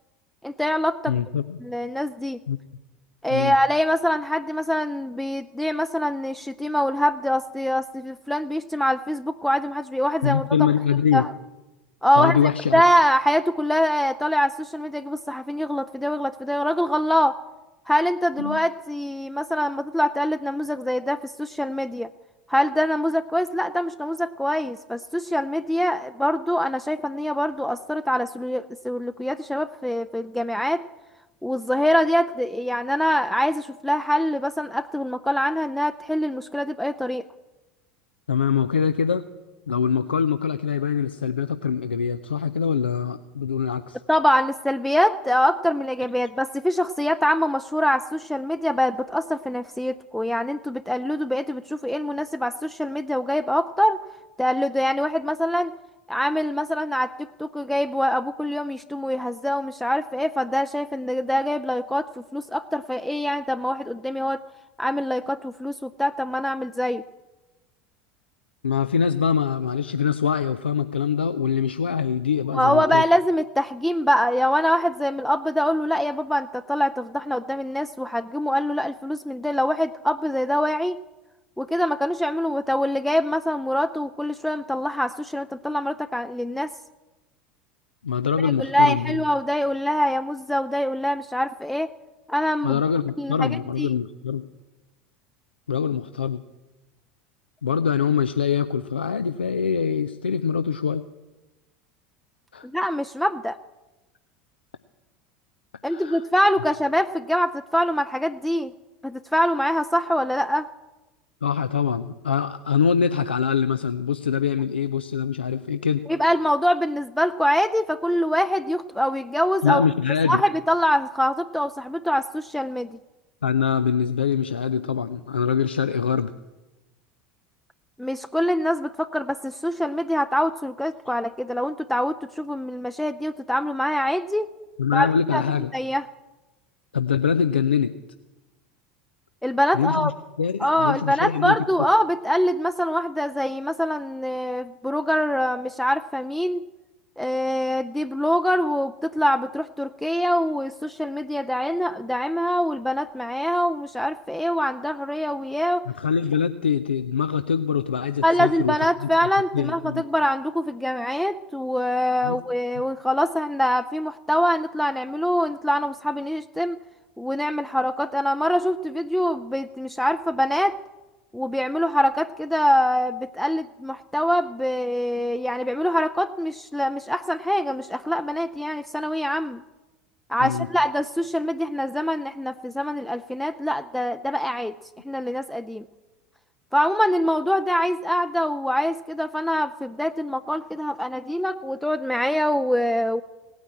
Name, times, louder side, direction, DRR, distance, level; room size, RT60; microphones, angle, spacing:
voice 1, 0.4-1.2 1.6-2.4 3.2-10.7 11.1-11.3 12.0-12.4 12.7-17.4 17.9-22.1 22.5-30.8 31.4-37.2 44.1-54.0 54.4-55.7 56.1-57.1 57.4-64.4 64.8-67.0 72.5-81.0 81.6-86.7 88.6-91.9 92.3-92.8 93.2-94.0 102.6-103.6 105.8-108.7 109.0-110.7 116.1-119.9 120.3-123.0 128.0-134.5 134.9-135.4 135.7-136.1 139.4-140.1 140.6-146.7 147.2-155.9 158.2-166.8 167.2-170.8 171.3-179.6 180.3-184.8 185.0-185.9 186.7-193.2, equal, 5° left, 9 dB, 0.4 m, -24 dB
voice 2, 1.1-1.6 2.5-2.6 3.3-3.5 10.2-11.2 12.2-12.8 18.4-18.6 38.3-39.2 39.7-44.0 68.6-73.0 88.0-89.2 92.6-94.4 95.7-96.4 97.6-101.0 102.5-102.7 105.9-106.2 111.4-116.0 119.6-120.4 123.4-126.3 134.8-135.7 136.9-137.9 139.7-140.1 140.4-141.6 155.9-158.8 159.0-159.1 159.5-160.0 162.2-162.4 180.4-180.7, left 7 dB, 80° left, 11 dB, 0.4 m, -23 dB
17.5 x 9.3 x 8.5 m, 1.1 s
figure-of-eight pair, 75°, 6 cm